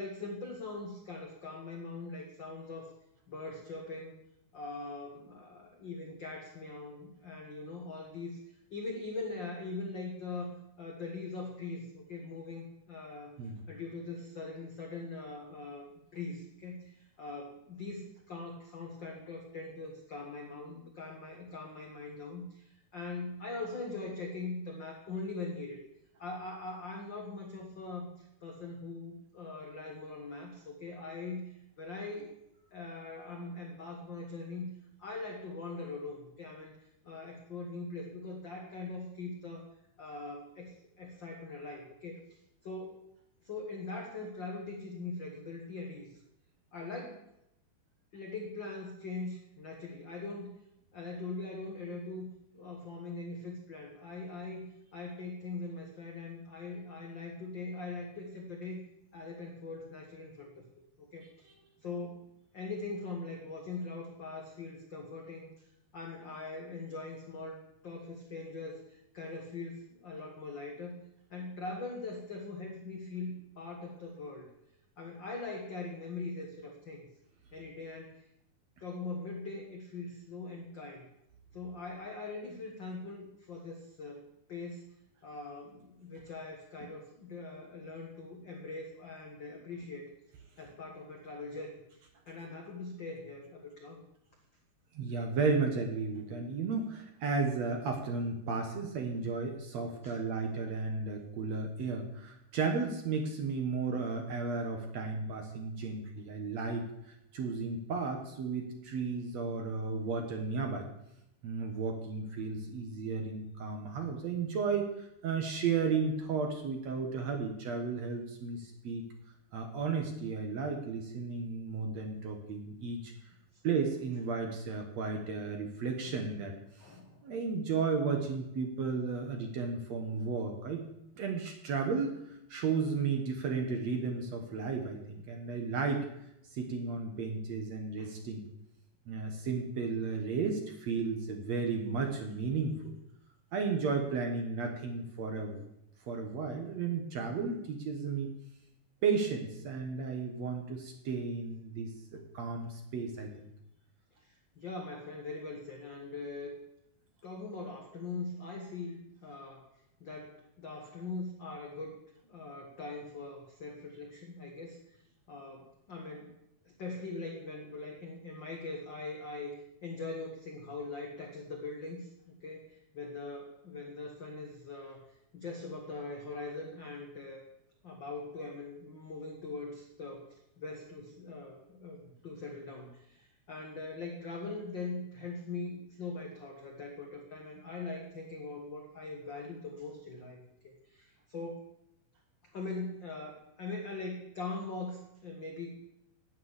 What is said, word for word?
Like simple sounds kind of calm my mind, like sounds of birds chirping, um, uh, even cats meow, and you know all these, even even uh, even like the uh, the leaves of trees, okay, moving uh, Hmm. due to this sudden sudden uh, uh, breeze, okay. Uh, these kind of sounds kind of tend to calm my mind, calm my calm my mind down, and I also enjoy checking the map only when needed. I, I, I- I'm not much of a person who uh, relies more on maps. Okay, I when I uh, I'm embarked on a journey, I like to wander alone. Okay, I mean uh, explore new place because that kind of keeps the uh, ex- excitement alive. Okay, so so in that sense, travel teaches me flexibility and ease. I like letting plans change naturally. I don't, as I told you, I don't adhere to uh, forming any fixed plans. I, I, I take things in my stride, and I, I like to take, I like to accept the day as it unfolds naturally in front of me. Okay, so anything from like watching clouds pass feels comforting. I mean, I enjoying small talks with strangers kind of feels a lot more lighter. And travel just therefore helps me feel part of the world. I mean, I like carrying memories instead of things any day. And talking about midday, it feels slow and kind. So I, I, I really feel thankful for this uh, pace, um, which I've kind of uh, learned to embrace and uh, appreciate as part of my travel journey. And I'm happy to stay here a bit longer. Yeah, very much agree with you. And you know, as uh, afternoon passes, I enjoy softer, lighter, and uh, cooler air. Travels makes me more uh, aware of time passing gently. I like choosing paths with trees or uh, water nearby. Mm, walking feels easier in calm house. I enjoy uh, sharing thoughts without a hurry. Travel helps me speak uh, honesty. I like listening more than talking. Each place invites uh, quite a reflection that I enjoy watching people uh, return from work. I and travel shows me different rhythms of life, I think, and I like sitting on benches and resting. Uh, simple rest feels very much meaningful. I enjoy planning nothing for a for a while, and travel teaches me patience, and I want to stay in this calm space, I think. Yeah, my friend, very well said. And uh, talking about afternoons, I feel uh, that the afternoons are a good uh, time for self-reflection, I guess. Uh, I mean, especially like when, like in, in my case, I I enjoy noticing how light touches the buildings. Okay, when the when the sun is uh, just above the horizon and uh, about to, I mean, moving towards the west to s- uh, uh, to settle down, and uh, like travel then helps me slow my thoughts at that point of time, and I like thinking about what I value the most in life. Okay, so I mean uh, i mean I like calm walks, uh, maybe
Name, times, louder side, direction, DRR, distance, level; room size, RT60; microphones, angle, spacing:
voice 1, 0.0-2.9 3.3-4.2 4.5-8.4 8.7-13.4 13.7-15.9 16.1-25.8 26.2-32.3 32.7-34.7 35.0-39.7 40.0-43.0 43.4-46.2 46.7-47.2 48.1-50.5 50.9-52.3 52.5-54.6 54.9-58.8 59.1-60.6 61.0-61.5 61.8-62.2 62.5-65.6 65.9-71.0 71.3-74.5 75.0-77.1 77.5-78.3 78.8-81.1 81.5-84.2 84.5-84.9 85.2-90.1 90.6-91.8 92.3-94.0 100.0-100.3 123.5-123.6 126.8-127.3 138.0-138.1 154.2-156.6 157.2-159.7 160.0-165.0 165.3-166.4 166.6-177.5 177.8-191.7 192.4-195.8, left 3 dB, 80° left, 1 dB, 1.0 m, -42 dB
voice 2, 94.9-110.9 111.4-119.0 119.5-123.1 123.6-126.9 127.2-130.8 131.2-136.1 136.4-138.5 139.1-143.0 143.5-145.6 146.1-148.3 149.0-153.5, right 4 dB, 60° right, 4 dB, 2.0 m, -34 dB
9.4 x 9.1 x 8.1 m, 0.82 s
omnidirectional pair, 4.3 m